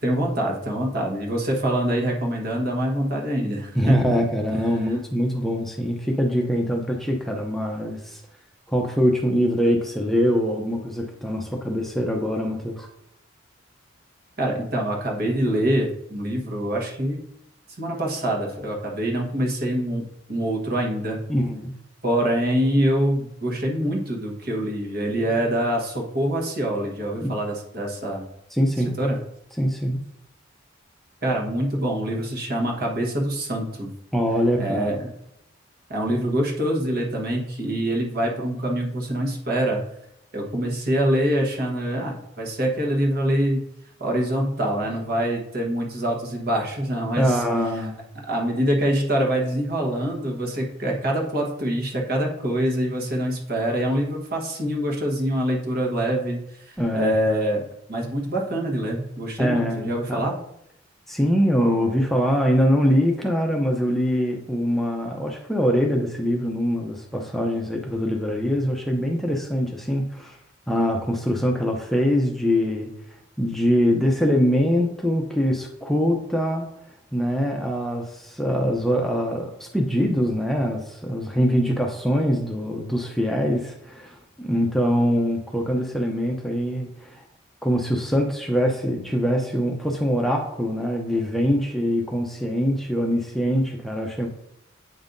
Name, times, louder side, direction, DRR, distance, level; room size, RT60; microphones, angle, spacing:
voice 1, 0.0-4.0 14.4-17.2 17.8-20.0 20.3-21.2 22.0-28.2 29.0-29.2 31.2-33.9 34.6-35.1 35.9-39.8 40.3-43.6 44.0-47.4 48.3-60.3, right 1 dB, 50° right, 0 dB, 1.3 m, -25 dB
voice 2, 3.7-8.2 8.7-12.9 21.3-21.7 27.2-27.3 28.5-29.0 29.6-30.0 34.1-34.9 47.2-48.0 56.8-57.1 59.4-60.2 61.1-70.4 70.7-72.9 73.4-76.7 77.1-87.2 87.6-94.3, equal, ahead, 1 dB, 0.6 m, -23 dB
8.1 x 5.4 x 2.6 m, 0.78 s
head